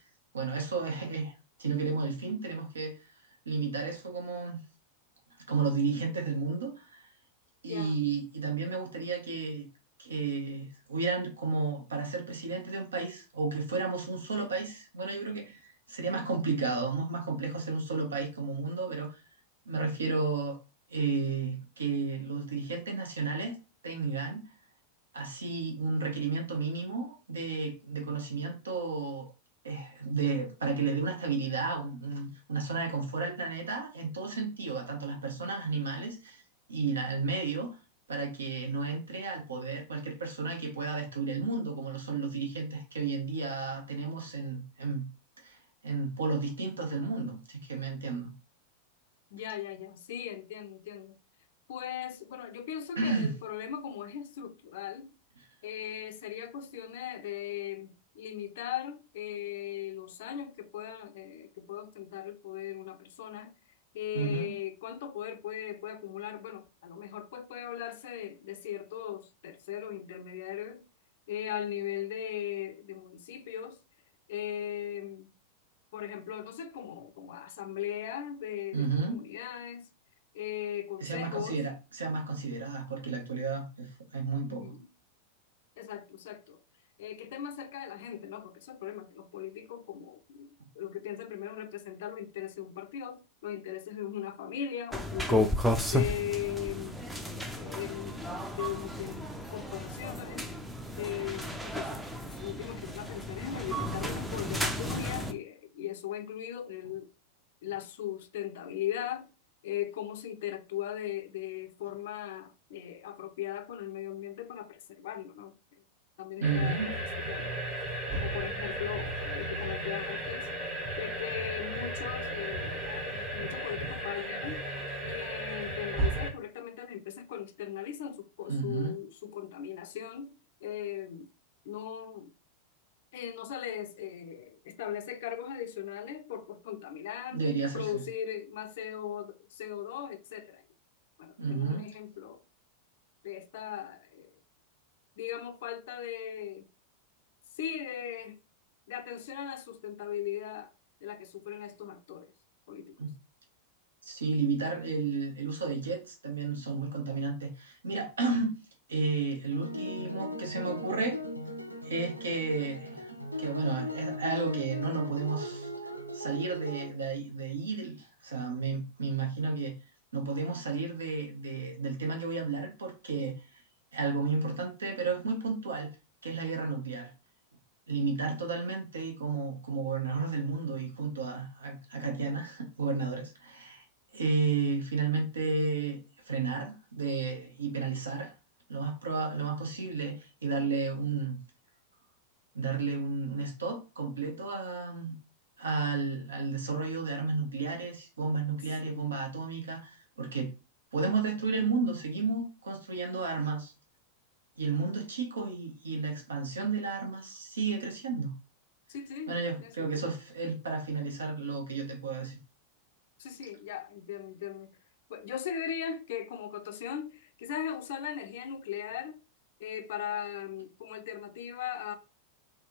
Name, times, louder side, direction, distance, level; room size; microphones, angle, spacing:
voice 1, 0.3-1.3 1.6-2.9 3.5-4.6 5.5-7.1 7.6-9.7 10.0-19.2 19.7-20.6 20.9-23.5 23.8-24.4 25.1-29.3 29.6-36.4 36.7-37.7 38.1-45.1 45.4-45.6 45.8-48.3 53.0-53.3 64.1-64.5 78.7-79.2 81.0-84.7 116.4-116.9 128.5-128.9 137.3-138.0 141.4-141.9 153.0-153.1 154.1-158.5 158.9-161.2 161.8-165.7 166.1-169.8 170.1-173.4 173.9-175.9 176.2-177.1 177.9-183.8 184.1-186.0 186.3-188.3 188.7-191.4 192.5-195.1 195.6-200.5 200.9-203.7 204.6-208.4 209.3-212.4, right 4 dB, 70° right, 0.8 m, -32 dB
voice 2, 49.3-51.2 51.7-55.1 55.6-63.5 63.9-70.8 71.3-73.8 74.3-75.3 75.9-79.9 80.3-81.6 84.5-84.9 85.8-86.6 87.0-97.0 97.6-100.5 101.0-107.1 107.6-109.3 109.6-115.6 116.2-116.9 117.3-117.5 118.2-120.5 121.0-124.6 125.0-130.3 130.6-131.3 131.6-132.3 133.1-137.4 137.7-140.6 141.2-142.4 143.2-144.3 145.2-146.7 147.5-148.4 148.9-150.7 151.0-152.3 152.7-153.0 198.8-199.0 208.9-210.1 213.2-214.8 215.1-219.2 219.6-221.9, left 10 dB, 55° left, 0.4 m, -38 dB
sound 1, 94.9-105.3, left 1 dB, 5° right, 0.4 m, -33 dB
sound 2, 116.4-126.3, right 1 dB, 30° right, 1.0 m, -35 dB
sound 3, 159.5-166.9, left 1 dB, 90° right, 0.4 m, -38 dB
3.4 x 2.3 x 2.9 m
figure-of-eight pair, 90°, 0 cm